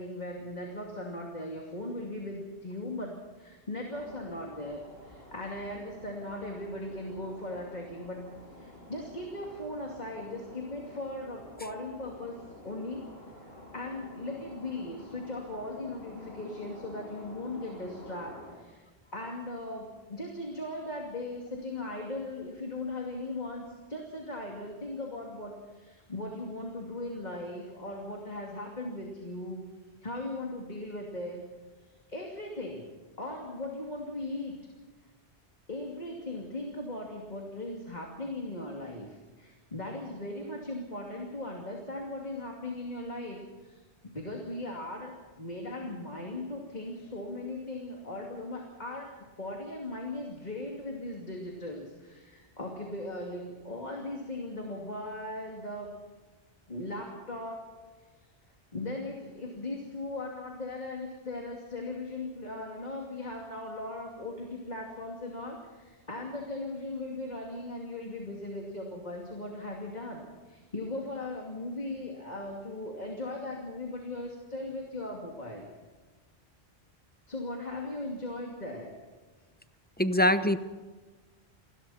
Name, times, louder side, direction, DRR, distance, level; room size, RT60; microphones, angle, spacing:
voice 1, 0.0-13.1 13.7-18.8 19.1-29.6 30.0-31.5 32.1-32.9 33.2-34.5 35.7-43.8 44.1-49.1 49.4-55.9 56.7-57.6 58.7-75.7 77.3-78.9, left 2 dB, 40° left, 0 dB, 2.8 m, -38 dB
sound 1, 3.9-18.5, left 1 dB, 65° left, 7.3 m, -50 dB
voice 2, 80.0-80.6, left 1 dB, 10° left, 11 dB, 0.7 m, -23 dB
29.0 x 20.5 x 4.3 m, 1.3 s
omnidirectional pair, 1.1 m